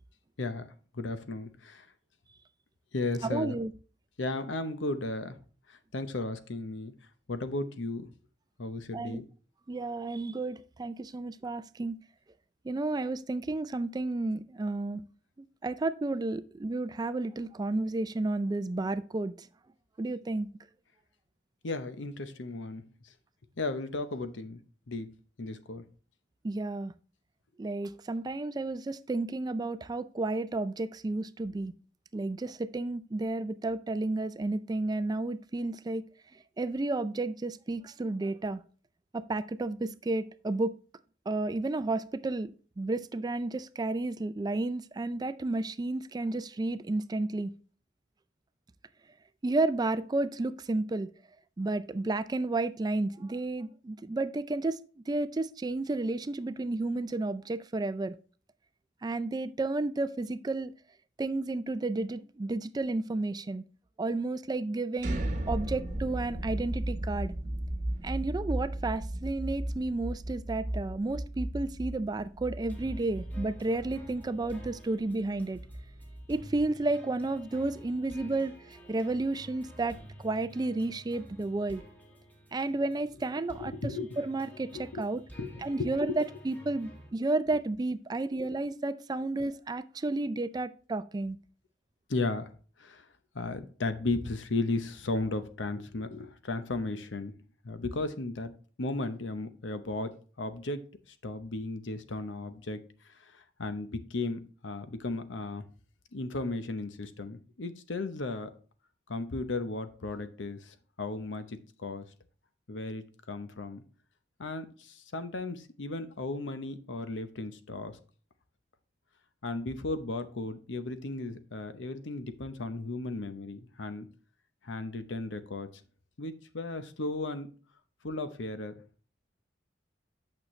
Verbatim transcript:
Yeah, good afternoon. Yes, How are uh, you? yeah, I'm, I'm good. Uh, thanks for asking me. What about you? How was your day? I'm yeah, I'm good. Thank you so much for asking. You know, I was thinking something. Uh, I thought we would we would have a little conversation on this barcodes. What do you think? Yeah, interesting one. Yeah, we'll talk about in deep in this call. Yeah, like sometimes I was just thinking about how quiet objects used to be, like just sitting there without telling us anything, and now it feels like every object just speaks through data. A packet of biscuit, a book, uh, even a hospital wristband just carries lines, and that machines can just read instantly. Here barcodes look simple, but black and white lines they but they can just they just change the relationship between humans and object forever, and they turned the physical things into the digi- digital information, almost like giving object to an identity card. And you know what fascinates me most is that uh, most people see the barcode every day but rarely think about the story behind it. It feels like one of those invisible revolutions that quietly reshaped the world. And when I stand at the supermarket checkout and hear that people hear that beep, I realize that sound is actually data talking. Yeah, uh, that beeps is really sound of transm- transformation uh, because in that moment a, a bo- object stopped being just an object and became uh, become uh, information in system. It tells the computer what product is, how much it's cost, where it come from, and sometimes even how many are left in stock. And before barcode everything is uh, everything depends on human memory and handwritten records which were slow and full of error.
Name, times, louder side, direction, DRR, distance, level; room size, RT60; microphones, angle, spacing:
voice 1, 0.4-1.9 2.9-3.6 4.2-5.4 5.7-6.9 7.3-8.1 8.6-9.3 21.6-22.8 23.6-24.6 24.9-25.1 25.4-25.8 83.5-84.2 84.7-85.0 85.4-86.2 92.1-92.5 92.8-93.0 93.3-97.4 97.6-98.5 98.8-100.1 100.4-100.8 101.2-102.8 103.2-105.7 106.1-108.5 109.1-112.0 112.7-113.8 114.4-118.0 119.4-124.1 124.6-125.7 126.2-127.5 128.0-128.7, left 2 dB, 80° left, 10 dB, 0.8 m, -35 dB
voice 2, 3.2-3.7 8.9-9.2 9.7-12.0 12.6-15.0 15.6-19.5 20.0-20.5 26.4-26.9 27.6-31.7 32.1-36.0 36.6-38.6 39.1-40.8 41.3-42.5 42.8-47.5 49.4-51.1 51.6-54.8 55.1-58.1 59.0-60.7 61.2-63.6 64.0-67.3 68.0-75.6 76.3-78.5 78.9-81.8 82.5-83.7 84.2-85.2 85.6-91.4, right 2 dB, 20° right, 13 dB, 0.3 m, -32 dB
sound 1, 65.0-76.8, right 1 dB, 45° right, 1.1 m, -35 dB
sound 2, 72.7-87.1, equal, 10° left, 1.6 m, -51 dB
8.8 x 6.4 x 3.1 m, 0.39 s
head